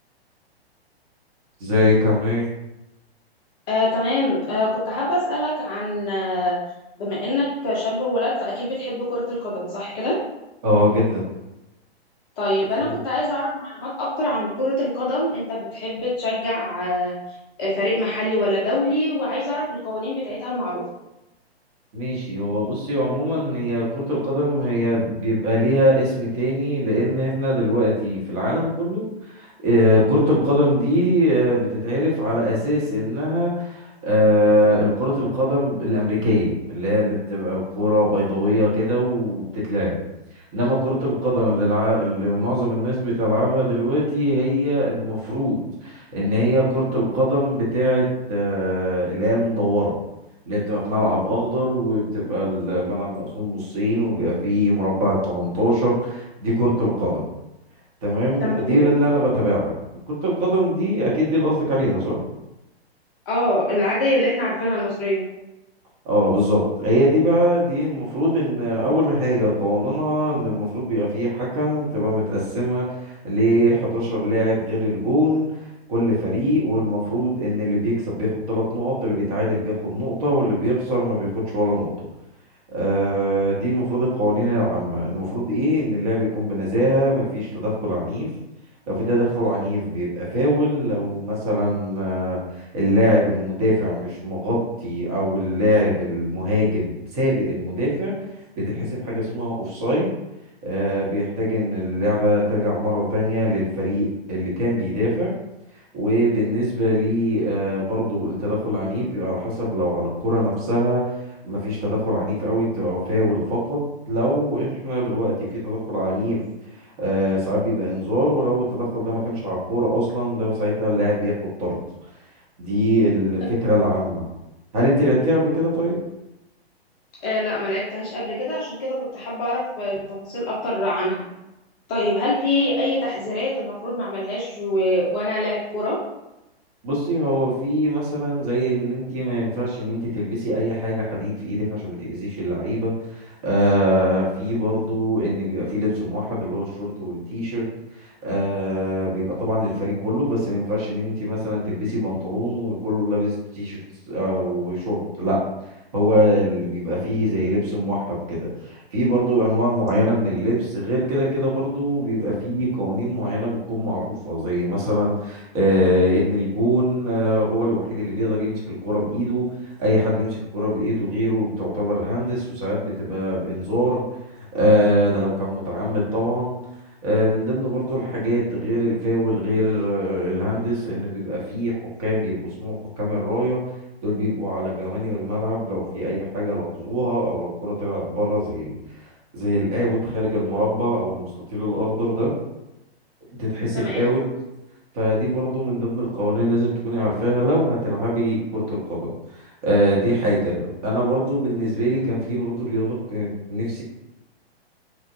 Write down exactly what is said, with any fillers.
ازيك عامل ايه؟ آه، تمام. آه، كنت حابة أسألك عن آه، بما إنك شاب وولد فأكيد بتحب كرة القدم، صح كده؟ اه جدا. طيب أنا كنت عايزة أعرف معلومات أكتر عن كرة القدم. أنت بتحب تشجع آه، آه، فريق محلي ولا دولي؟ وعايزة أعرف القوانين بتاعتها المعروفة. ماشي، هو بصي عموما هي كرة القدم هي بيبقى ليها اسم تاني لأن احنا دلوقتي في العالم كله. آه، كرة القدم دي آه، بتتعرف على أساس إنها آه، كرة القدم الأمريكية اللي هي بتبقى كرة بيضاوية كده وبتتلعب. إنما كرة القدم اللي, الع... اللي معظم الناس بتلعبها دلوقتي هي المفروض إن هي كرة القدم بتاعت آه، اللي هي المدورة، اللي هي بتبقى في ملعب أخضر وبتبقى الملعب مقسوم نصين وبيبقى فيه مربع تمنتاشر. دي كرة القدم. تمام، تمام. دي اللي أنا بتابعها. كرة القدم دي أكيد دي اللي قصدك عليها صح؟ اه، العادية اللي احنا عارفينها المصرية. اه بالظبط، هي دي بقى دي المفروض ان اول حاجه قانونها ان المفروض بيبقى فيه حكم، تبقى متقسمه ل حداشر لاعب غير الجون كل فريق، والمفروض ان اللي بيكسب بياخد ثلاث نقط، اللي بيتعادل بياخد نقطه، واللي بيخسر ما بياخدش ولا نقطه. آه دي المفروض القوانين العامه. المفروض ايه؟ ان اللعب يكون بنزاهه، مفيش تدخل عنيف. لو في تدخل عنيف بيبقى فاول. لو مثلا آه، اللاعب المدافع مش مغطي او اللاعب المهاجم سابق المدافع، بتتحسب حاجة اسمها اوفسايد. آه بيحتاج ان اللعبة ترجع مرة تانية للفريق اللي كان بيدافع. وبالنسبة لي آه برضو التدخل العنيف بيبقى على حسب، لو على الكرة نفسها مفيش تدخل عنيف قوي بتبقى فاول فقط. لو احنا دلوقتي في تدخل عنيف آه ساعات بيبقى انذار، ولو التدخل ده ما كانش على الكورة اصلا ده ساعتها اللاعب بياخد طرد. دي الفكرة العامة. هل انت لعبتيها قبل كده طيب؟ آه، لا، ما لعبتهاش قبل كده، عشان كده كنت حابة أعرف آه، تفاصيل أكتر عنها. طيب، هل في أي تحذيرات المفروض ما أعملهاش و... وأنا لاعب كرة؟ بصي، هو في مثلا زي ان انت ما ينفعش ان انت تلبسي اي حاجة حديد في ايدك عشان ما تأذيش اللعيبة. آه في برضو ان بيبقى في لبس موحد اللي هو الشورت والتيشيرت. آه بيبقى طبعا للفريق كله، بس ما ينفعش ان انت مثلا تلبسي بنطلون وكله لابس تيشيرت او شورت، لا. هو اللي بيبقى فيه زي لبس موحد كده. في برضو انواع معينة من اللبس، غير كده كده برضو بيبقى فيه قوانين معينة بتكون معروفة، زي مثلا آه ان الجون آه هو الوحيد اللي بيقدر يمسك الكرة بايده. اي حد يمسك الكرة بايده غيره بتعتبر هندس، وساعات بتبقى بانذار. آه ده لو كان متعمد طبعا. آه من ضمن برضو الحاجات غير الفاول غير آه الهندس، ان بيبقى فيه حكام بيبقوا اسمهم حكام الراية. دول بيبقوا على جوانب الملعب، لو في اي حاجة لاحظوها او لو الكرة طلعت بره، زي زي الاوت خارج المربع او المستطيل الاخضر ده، تتحسب تمام. اوت. فدي برضو من ضمن القوانين لازم تكوني عارفاها لو هتلعبي كرة القدم. آه دي حاجة. أنا برضو بالنسبة لي كان في برضو رياضة كنت نفسي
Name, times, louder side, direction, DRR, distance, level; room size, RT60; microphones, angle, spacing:
voice 1, 1.6-2.5 10.6-11.2 12.8-13.0 21.9-39.9 40.5-49.9 50.5-57.2 58.0-59.8 60.1-62.2 66.0-75.5 75.9-81.9 82.7-88.3 88.9-98.2 98.6-100.1 100.6-105.3 105.9-111.0 111.4-113.8 114.1-116.4 117.0-121.8 122.6-124.3 124.7-126.0 136.8-147.7 148.0-153.8 154.1-155.4 155.9-169.5 169.8-174.0 174.5-176.6 177.0-183.6 184.0-188.7 189.3-192.3 193.4-194.2 194.9-203.8, equal, 35° right, -5 dB, 0.9 m, -22 dB
voice 2, 3.7-6.5 7.0-10.1 12.4-17.1 17.6-20.8 58.4-58.8 63.3-65.2 123.4-123.6 127.2-131.3 131.9-136.0 193.7-194.1, left 1 dB, 20° left, -7 dB, 0.5 m, -24 dB
3.0 x 2.2 x 2.3 m, 0.93 s
figure-of-eight pair, 120°, 32 cm